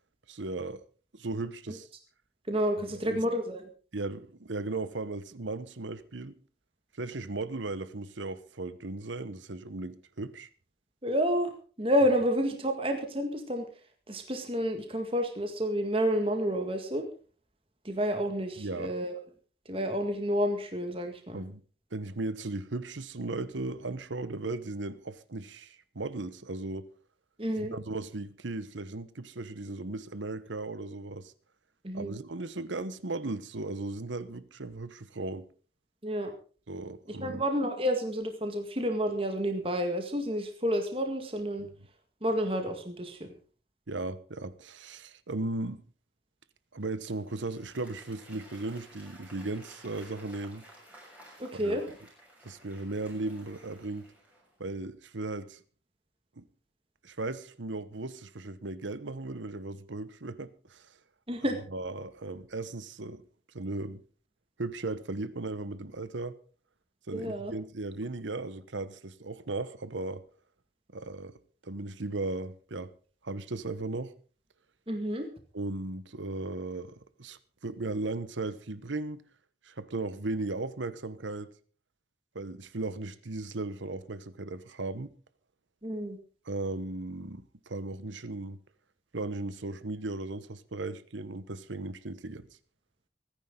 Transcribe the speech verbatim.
Bist du ja so hübsch, dass Genau, kannst du direkt das, Model sein. ja, du- ja genau, vor allem als Mann zum Beispiel. Vielleicht nicht Model, weil dafür musst du ja auch voll dünn sein. Das ist ja nicht unbedingt hübsch. Ja, ne, wenn du aber wirklich Top ein Prozent bist, dann, das ist ein bisschen, ich kann mir vorstellen, das ist so wie Marilyn Monroe, weißt du? Die war ja auch nicht, Ja. äh, die war ja auch nicht normschön, sag ich mal. Aber wenn ich mir jetzt so die hübschesten Leute anschaue der Welt, die sind ja oft nicht Models. Also sind dann Mhm. sowas wie, okay, vielleicht gibt es welche, die sind so Miss America oder sowas. Aber Mhm. sind auch nicht so ganz Models, so. Also sind halt wirklich einfach hübsche Frauen. Ja. So, Ich mag ähm, Modeln auch eher so im Sinne von so viele Modeln ja so nebenbei, weißt du? Sind nicht so voll als Models, sondern Modeln halt auch so ein bisschen. ja, ja. Ähm, aber jetzt noch mal kurz, also ich glaube, ich würde für mich persönlich die Intelligenz-Sache nehmen, weil Okay. das mir mehr im Leben äh, bringt. Weil ich will halt, ich weiß, ich bin mir auch bewusst, dass ich wahrscheinlich mehr Geld machen würde, wenn ich einfach super hübsch wäre. Aber ähm, erstens, äh, seine Hübschheit verliert man einfach mit dem Alter, seine Ja. Intelligenz eher weniger. Also klar, das lässt auch nach, aber äh, dann bin ich lieber, ja, habe ich das einfach noch. Mhm. Und äh, es wird mir an lange Zeit viel bringen. Ich habe dann auch weniger Aufmerksamkeit, weil ich will auch nicht dieses Level von Aufmerksamkeit einfach haben. Mhm. Ähm, vor allem auch nicht in, ich will auch nicht in Social Media oder sonst was Bereich gehen und deswegen nehme ich die Intelligenz.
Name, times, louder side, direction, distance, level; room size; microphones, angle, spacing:
voice 1, 0.3-0.8 1.1-1.9 3.0-3.2 3.9-6.4 7.0-10.5 18.6-19.0 21.3-21.6 21.9-26.9 27.6-31.3 31.9-35.4 36.7-37.4 41.6-41.7 43.9-45.8 46.7-50.6 51.5-52.0 52.4-54.1 54.6-55.6 56.4-56.5 57.0-60.9 61.7-63.2 63.5-64.0 64.6-66.4 67.1-70.2 70.9-71.3 71.6-72.9 73.2-74.1 75.5-79.2 79.6-81.5 82.3-85.1 86.4-88.6 89.1-92.5, right 2 dB, 80° right, 1.0 m, -36 dB
voice 2, 2.5-3.7 11.0-11.5 11.8-13.7 14.1-17.1 17.8-19.2 19.7-21.4 27.4-27.7 31.8-32.2 36.0-36.3 37.1-41.7 42.2-43.3 51.4-51.8 61.3-61.6 67.1-67.5 74.9-75.3 85.8-86.2, equal, 30° right, 2.0 m, -30 dB
Applause / Crowd, 46.8-54.6, right 1 dB, 10° right, 6.2 m, -54 dB
25.0 x 10.0 x 3.8 m
head